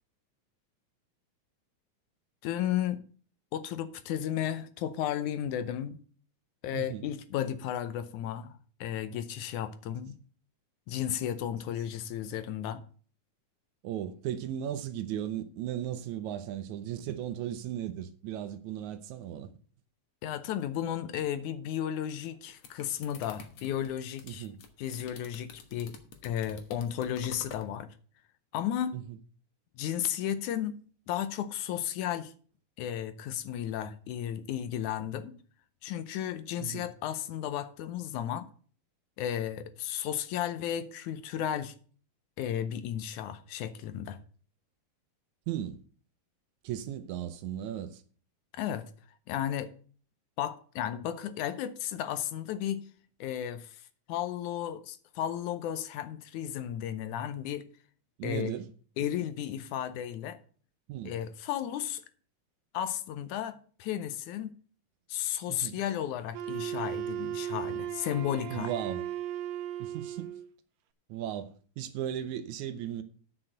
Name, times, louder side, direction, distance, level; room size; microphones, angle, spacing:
voice 1, 2.4-3.0 3.5-6.0 6.6-8.5 8.8-10.2 10.9-12.8 20.2-24.5 24.8-26.0 26.2-27.9 28.5-29.0 29.8-30.8 31.1-32.3 32.8-35.3 35.8-38.5 39.2-41.7 42.4-44.2 48.5-48.9 49.3-49.7 50.4-52.9 53.2-53.8 54.1-57.7 58.2-58.5 59.0-60.4 61.0-62.0 62.7-64.5 65.1-68.7, left 10 dB, 75° left, 2.1 m, -34 dB
voice 2, 6.7-7.1 13.8-19.5 24.3-24.6 28.9-29.2 36.6-36.9 45.5-45.8 46.6-48.0 58.2-58.7 59.1-59.2 60.9-61.2 65.5-65.8 68.5-69.0 69.8-70.3 71.1-73.0, right 11 dB, 75° right, 1.9 m, -36 dB
sound 1, 22.3-27.7, left 6 dB, 60° left, 2.1 m, -50 dB
Wind instrument woodwind instrument, 66.3-70.5, right 10 dB, 90° right, 2.4 m, -36 dB
8.7 x 6.0 x 7.7 m
omnidirectional pair, 3.7 m